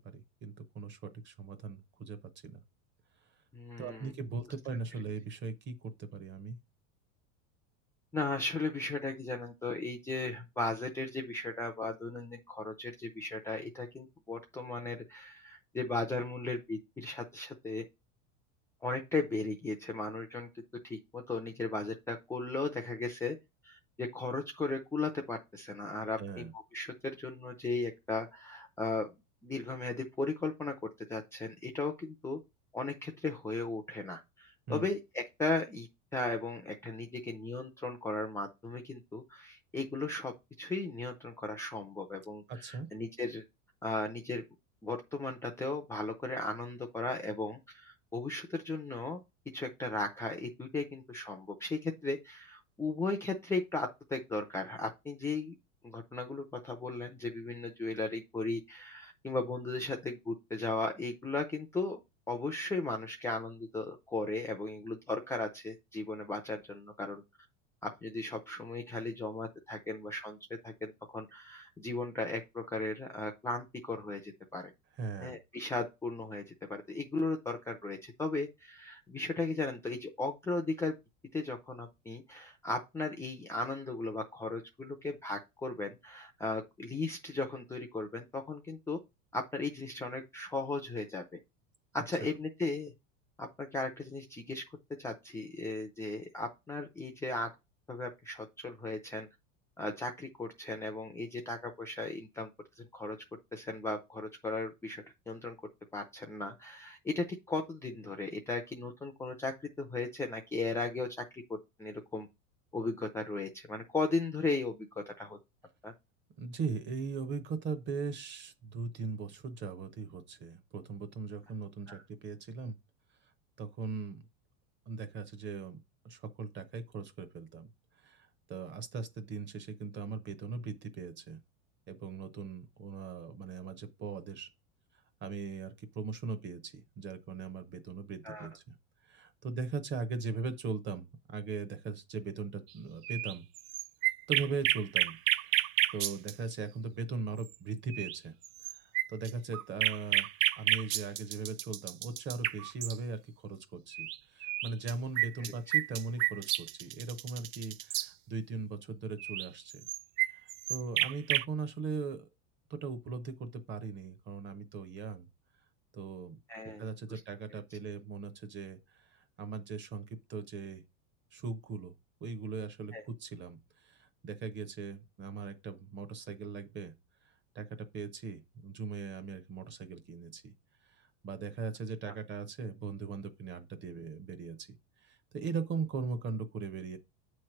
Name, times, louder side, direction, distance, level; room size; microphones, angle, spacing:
voice 1, 0.1-2.2 2.4-2.6 3.8-6.6 26.2-26.5 34.7-34.9 42.5-42.9 75.0-75.4 116.4-122.8 123.6-124.2 124.9-125.8 126.0-127.7 128.0-131.4 131.9-134.5 135.2-138.8 139.0-143.5 144.3-145.2 145.9-148.4 148.7-148.8 149.1-150.3 150.6-159.9 160.3-160.4 160.7-162.3 162.7-165.3 165.9-166.4 166.6-170.8 171.3-171.9 172.2-176.9 177.5-177.7 177.9-180.5 181.0-184.8 185.0-187.0, right 4 dB, 25° right, 0.9 m, -39 dB
voice 2, 3.5-4.1 8.1-17.8 18.8-20.5 20.8-23.4 23.6-26.5 26.7-29.1 29.4-30.7 31.1-32.4 32.7-40.3 40.6-43.4 43.8-44.4 44.8-49.2 49.5-55.5 55.8-62.0 62.3-67.2 67.8-70.4 70.6-74.7 75.2-76.4 76.7-80.9 81.3-89.0 89.3-91.4 91.9-92.9 93.4-94.6 95.0-97.5 97.9-99.3 99.8-102.5 102.8-103.2 103.5-105.6 105.9-112.3 112.7-115.4 115.8-115.9 121.9-122.0 138.2-138.5 155.4-155.5 166.5-167.2 172.9-173.0 182.1-182.2, left 3 dB, 5° left, 0.5 m, -36 dB
sound 1, 143.0-146.3 147.5-147.6 147.9-148.2 148.4-152.9 153.9-154.2 154.4-158.1 159.2-161.4, right 16 dB, 70° right, 0.5 m, -30 dB
8.5 x 3.2 x 5.9 m
supercardioid pair, 145°, 40 cm